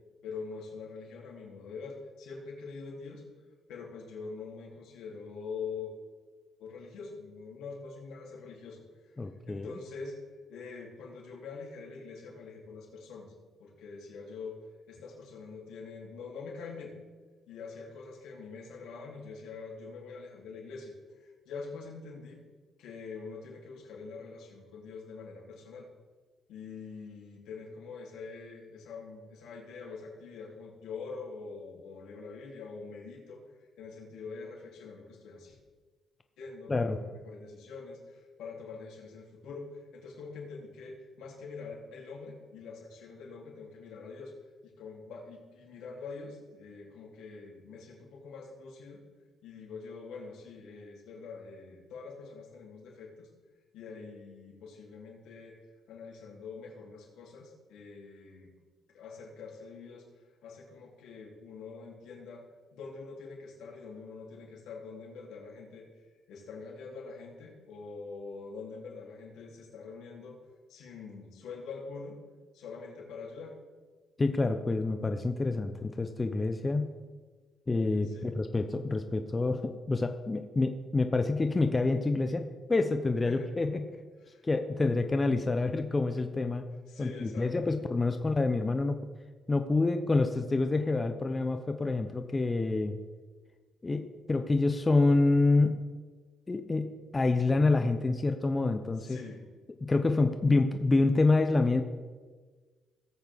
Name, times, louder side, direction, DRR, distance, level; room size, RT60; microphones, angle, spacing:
voice 1, 0.2-3.3 3.7-5.9 6.6-9.1 9.5-10.1 10.5-13.3 13.6-14.5 14.9-17.0 17.5-22.4 22.8-25.9 26.5-33.4 33.8-35.6 36.4-39.7 39.9-44.3 44.6-49.0 49.4-53.3 53.7-55.5 55.9-58.5 58.9-60.1 60.4-62.4 62.7-65.9 66.3-70.3 70.7-72.2 72.5-73.6 78.0-78.3 83.2-83.5 84.2-84.5 86.9-87.8 99.0-99.4, left 4 dB, 85° left, -2 dB, 3.2 m, -44 dB
voice 2, 9.2-9.7 36.7-37.0 74.2-76.9 77.7-83.9 84.4-86.7 87.0-89.0 89.5-93.0 93.8-95.8 96.5-99.2 99.8-101.8, left 3 dB, 25° left, 6 dB, 0.8 m, -27 dB
18.0 x 7.9 x 3.6 m, 1.4 s
cardioid pair, 90°, 0 cm